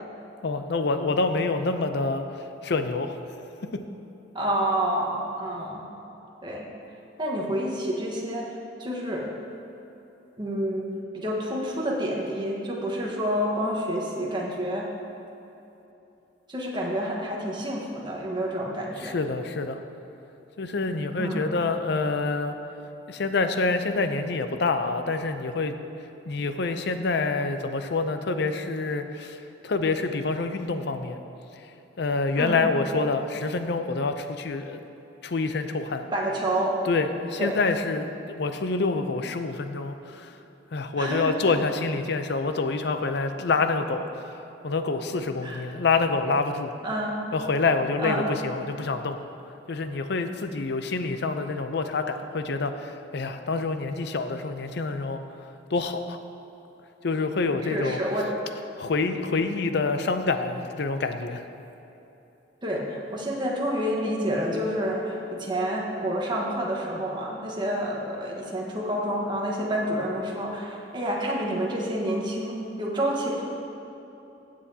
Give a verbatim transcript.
哦，那我我倒没有那么的社牛。哦，嗯，对。那你回忆起这些就是，嗯，比较突出的点滴，就不是说光学习，感觉就是感觉还还挺幸福的，有没有这种感觉？是的，是的，就是你会觉得，嗯。呃，现在虽然现在年纪也不大啊，但是你会，你会现在怎么说呢？特别是，特别是比方说运动方面，呃，原来我说的十分钟我都要出去出一身臭汗，打个球。对，现在对。是我出去遛个狗十五分钟，哎呀，我就要做一下心理建设，我走一圈回来拉那个狗，我那狗四十公斤，拉那狗拉不住，嗯。要回来我就累得不行，我就不想动。就是你会自己有心理上的那种落差感，会觉得，哎呀，当时我年纪小的时候，年轻的时候多好啊，就是会有这种是是我回回忆的伤感这种感觉。对，我现在终于理解了，就是以前我们上课的时候嘛，那些呃以前初高中，然后那些班主任们说，哎呀，看着你们这些年轻有朝气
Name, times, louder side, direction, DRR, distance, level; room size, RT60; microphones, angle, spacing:
voice 1, 0.4-2.3 2.6-3.2 19.0-19.8 20.6-22.5 23.1-25.7 26.3-31.2 32.0-34.8 35.2-36.1 36.9-40.3 40.7-44.3 44.6-46.8 47.3-49.2 49.7-55.2 55.7-56.2 57.0-58.0 58.8-61.4, left 3 dB, 65° left, 8 dB, 0.6 m, -27 dB
voice 2, 4.3-5.9 6.4-6.7 7.2-8.4 8.8-9.3 10.4-14.9 16.5-19.2 21.2-21.5 32.4-32.6 36.1-36.7 37.4-37.6 41.0-41.4 45.4-45.6 46.8-47.2 48.0-48.3 57.6-58.3 62.6-73.4, equal, 25° right, -3 dB, 1.4 m, -28 dB
15.5 x 7.6 x 2.8 m, 3.0 s
head